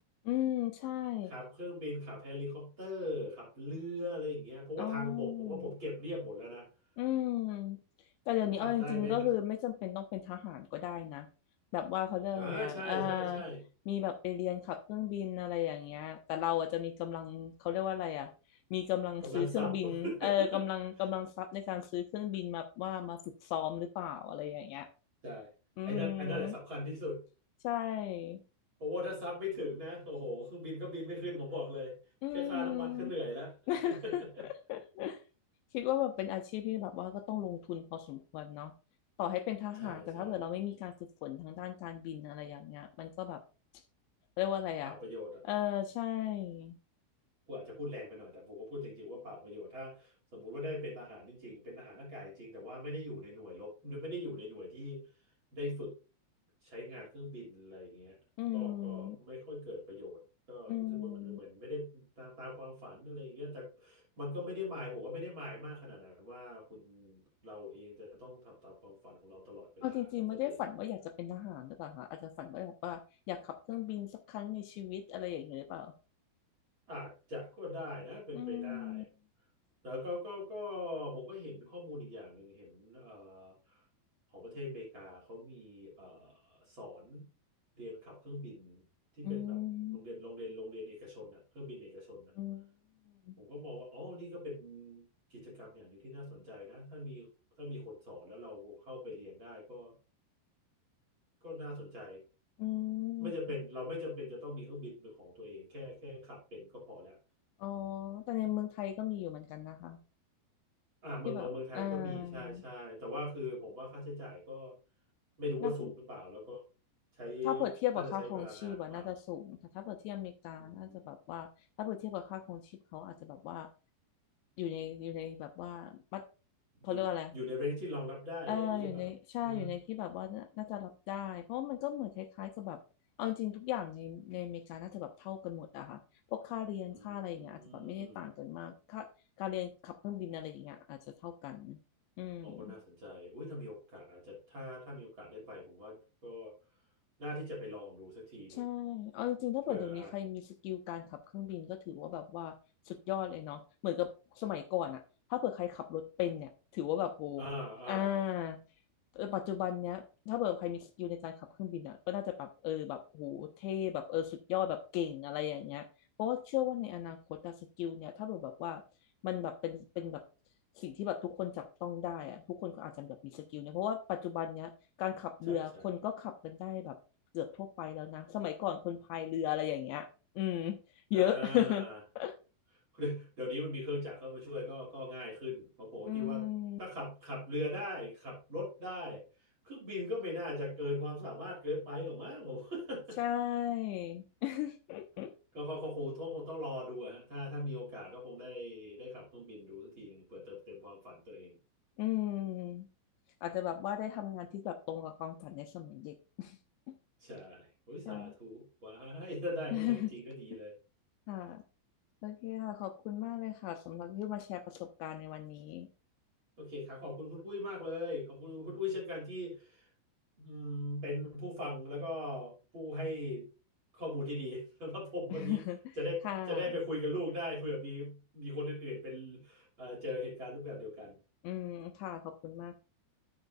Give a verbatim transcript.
อืมใช่ขับเครื่องบินขับเฮลิคอปเตอร์ขับเรืออะไรอย่างเงี้ยเพราะอ๋ว่าทางบกผมว่าอผมเก็บเรียบหมดแล้วนะอืมแต่เดี๋ยวนี้เอาจผมขับได้ริงๆก็คือไม่ไม่จำเป็นต้องเป็นทหารก็ได้นะแบบว่าเขาเรียกอ่าไงอ่ะใช่เออใช่ใช่มีแบบไปเรียนขับเครื่องบินอะไรอย่างเงี้ยแต่เราอาจจะมีกำลังเขาเรียกว่าอะไรอ่ะมีกำลังกำซื้อเครื่องลังทรัพย์ บินเออกำลังกำลังทรัพย์ในการซื้อเครื่องบินมาว่ามาฝึกซ้อมหรือเปล่าอะไรอย่างเงี้ยใช่อืไอ้นั่นไอ้นั่นแหละมสำคัญที่สุดใช่เพราะว่าถ้าซับไม่ถึงนะโอ้โหเครื่องบินก็บินไม่ขึ้นผมบอกเลยอืแค่ค่าน้ำมันก็เหนื่อยม แล้ว คิดว่าแบบเป็นอาชีพที่แบบว่าก็ต้องลงทุนพอสมควรเนาะต่อให้เป็นทใช่หารแต่ถ้าใช่เกิดเราไม่มีการฝึกฝนทางด้านการบินอะไรอย่างเงี้ยมันก็แบบเรียกว่าอะไรอ่ะเปล่าประโยชน์อะเออใช่กูอาจจะพูดแรงไปหน่อยแต่ผมก็พูดจริงๆว่าเปล่าประโยชน์ถ้าสมมุติว่าได้เป็นทหารจริงๆเป็นทหารอากาศจริงแต่ว่าไม่ได้อยู่ในหน่วยรบหรือไม่ได้อยู่ในหน่วยที่ได้ฝึกใช้งานเครื่องบินอะไรอย่างเงี้ยอืก็ก็มไม่ค่อยเกิดประโยชน์ก็อืรู้สึกว่ามันเหมือนมไม่ได้ตามตามความฝันอะไรอย่างเงี้ยแต่มันก็ไม่ได้หมายผมก็ไม่ได้หมายมากขนาดนั้นว่าคุณเราเองจะต้องทำตามความฝันของเราตลอดเวเอาจลาริงๆไม่ได้ถ้าเกิด ฝันว่าอยากจะเป็นทหารหรือเปล่าคะอาจจะฝันว่าแบบว่าอยากขับเครื่องบินสักครั้งในชีวิตอะไรอย่างเงี้ยหรือเปล่าอาจจะก็ได้นะเป็อืนไปได้มแล้วก็ก็ก็ผมก็เห็นข้อมูลอีกอย่างหนึ่งเห็นเอ่อของประเทศอเมริกาเขามีเอ่อสอนเรียนขับเครื่องบินที่อืเป็นแบบโรงเรียนมโรงเรียนโรงเรียนเอกชนอะเครื่องบินเอกชนอะอืมผมก็มองว่าอ๋อนี่ก็เป็นกิจกรรมอย่างหนึ่งที่น่าสนใจนะถ้ามีถ้ามีคนสอนแล้วเราเข้าไปเรียนได้ก็ก็น่าสนใจอืไม่จำเป็นมเราไม่จำเป็นจะต้องมีเครื่องบินเป็นของตัวเองแค่แค่ขับเป็นก็พอแล้ว อ๋อแต่ในเมืองไทยก็มีอยู่เหมือนกันนะคะอ่าเมืองเมืที่แบบอ่าองเมืองไทยก็มีใช่ใช่แต่ว่าคือผมว่าค่าใช้จ่ายก็ไม่รู้น่า ว่าสูงหรือเปล่าแล้วก็ใช้ถ้าเปิดเทียบกับค่าน่าจะใช้ครองชีเวลานานกว่าพอะน่าจะสูงแต่ถ้าเปิดเทียบอเมริกาน่าจะแบบว่าถ้าเปิดเทียบกับค่าครองชีพเขาอาจจะแบบว่าอยู่ในอยู่ในแบบว่ามัดเขาอยู่เรียกว่าอะไรอยู่ในเรนจ์ที่รองรับได้เอออะไรอย่างอยู่ในนี้หรือเปล่าใช่อืมอยู่ในที่แบบว่าน่าน่าจะรับได้เพราะว่ามันก็เหมือนคล้ายๆกับแบบเอาจริงๆทุกอย่างในในอเมริกาน่าจะแบบเท่ากันหมดอะค่ะพวกค่าเรียนค่าอะไรอย่างเงี้ยอาจจะแบบไม่ได้ต่างกันมากค่าการเรียนขับเครื่องบินอะไรอย่างเงี้ยอาจจะเท่ากันอืมโอ้ก็น่าสนใจอุ้ยถ้ามีโอกาสอาจจะถ้าถ้ามีโอกาสได้ไปผมว่าก็น่าที่จะไปลองดูสักทีหใช่นึ่งเอาจริงๆถ้าเกิดเผื่อเดี๋ยวนี้ใครมีสกิลการขับเครื่องบินก็ถือว่าแบบว่าสุดยอดเลยเนาะเหมือนกับสมัยก่อนอะถ้าเกิดใครขับรถเป็นเนี่ยถือว่าแบบโหอ่าอ่าอ่าเออปัจจุบันเนี้ยถ้าเกิดใครมีสกิลในการขับเครื่องบินอะก็น่าจะแบบเออแบบโหเท่แบบเออสุดยอดแบบเก่งอะไรอย่างเงี้ยเพราะว่าเชื่อว่าในอนาคตอะสกิลเนี่ยถ้าเกิดแบบว่ามันแบบเป็นเป็นแบบสิ่งที่แบบทุกคนจับต้องได้อะทุกคนก็อาจจะแบบมีสกิลเนี่ยเพราะว่าปัจจุบันเนี้ยการขับเรือใช่ใช่คนก็ขับกันได้แบบ เกือบทั่วไปแล้วนะสมัยก่อนคนพายเรืออะไรอย่างเงี้ยอืมเยอ่อะ า เดี๋ยวนี้มันมีเครื่องจักรเข้ามาช่วยก็ก็ง่ายขึ้นเพราะผมอืคิดว่าถ้ามขับขับเรือได้ขับรถได้เครื่องบินก็ไม่น่าจะเกินความสามารถเกินไปหรอกมั้งผม ใช่ ก็ก็ก็คงต้องต้องรอดูอะฮะถ้าถ้ามีโอกาสก็คงได้ได้ขับเครื่องบินดูสักทีหนึงเพื่อเติมเต็มความฝันตัวเองอืมอาจจะแบบว่าได้ทำงานที่แบบตรงกับความฝันในสมัยเด็ก ใช่โอ้ย ใช่ สาธุว้ายถ้าได้ก็จริงๆก็ดีเลยค่ะโอเคค่ะขอบคุณมากเลยค่ะสำหรับที่มาแชร์ประสบการณ์ในวันนี้โอเคครับขอบคุณคุณอุ้ยมากเลยขอบคุณคุณอุ้ยเช่นกันที่อืมเป็นผู้ฟังแล้วก็ผู้ให้ข้อมูลที่ดีสำหรับผมวันนี้จะได้ค่จะได้ไปะคุยกับลูกได้เผื่อมีมีคนอื่นๆเป็นเอ่อเจอเหตุการณ์รูปแบบเดียวกันอืมค่ะขอบคุณมาก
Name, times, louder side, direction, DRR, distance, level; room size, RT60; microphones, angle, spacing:
voice 1, 0.3-1.3 4.8-5.7 7.0-7.8 8.3-11.3 11.7-13.4 13.9-18.3 18.7-24.9 25.8-26.5 27.6-28.4 32.2-33.1 33.7-34.2 34.7-35.2 35.7-38.7 39.2-40.9 41.2-43.4 44.4-45.0 45.4-46.8 58.4-59.2 60.7-61.4 69.8-73.0 73.3-75.9 78.3-79.0 89.2-90.0 92.4-92.7 93.3-93.4 102.6-103.3 107.6-110.0 111.3-111.5 111.7-112.6 115.6-115.7 117.4-121.5 121.8-122.6 122.9-123.7 124.6-126.2 126.8-127.3 128.5-132.8 133.2-136.0 136.3-139.1 139.4-141.8 142.2-142.8 148.5-152.6 152.9-155.0 155.3-157.4 157.9-158.6 159.2-165.9 166.2-168.8 169.2-170.2 170.8-174.7 175.0-177.0 177.3-180.1 180.4-180.8 181.1-181.9 182.2-182.4 186.1-186.8 193.2-195.3 202.0-202.9 203.4-206.6 208.1-208.3 209.7-210.1 211.3-211.6 212.2-215.9 225.4-225.8 226.2-226.7 231.4-232.7, left 12 dB, 80° left, 7 dB, 2.8 m, -36 dB
voice 2, 1.3-6.6 8.4-9.3 12.3-13.6 19.2-20.6 25.2-25.5 25.9-27.2 28.8-31.9 32.3-34.4 39.8-40.4 44.8-45.4 47.5-55.0 55.5-55.9 56.6-58.2 58.5-60.2 60.5-70.5 76.9-79.1 79.8-83.5 84.3-87.3 87.8-88.8 89.2-89.6 89.9-92.3 93.4-95.0 95.3-97.3 97.6-99.9 101.4-102.2 103.2-107.1 111.0-114.7 115.4-116.6 117.2-117.7 117.9-119.1 120.6-121.0 126.8-127.0 127.3-129.1 129.4-129.8 136.9-138.3 142.4-146.0 146.2-146.5 147.2-148.6 149.7-150.1 157.4-158.2 175.5-175.9 181.1-182.0 182.9-186.4 186.8-189.2 189.6-193.2 195.5-201.6 207.2-210.7 216.6-219.9 220.4-223.5 223.9-225.6 226.0-226.2 226.5-231.2, left 2 dB, 30° right, -2 dB, 2.8 m, -41 dB
12.0 x 6.7 x 2.6 m, 0.33 s
omnidirectional pair, 5.4 m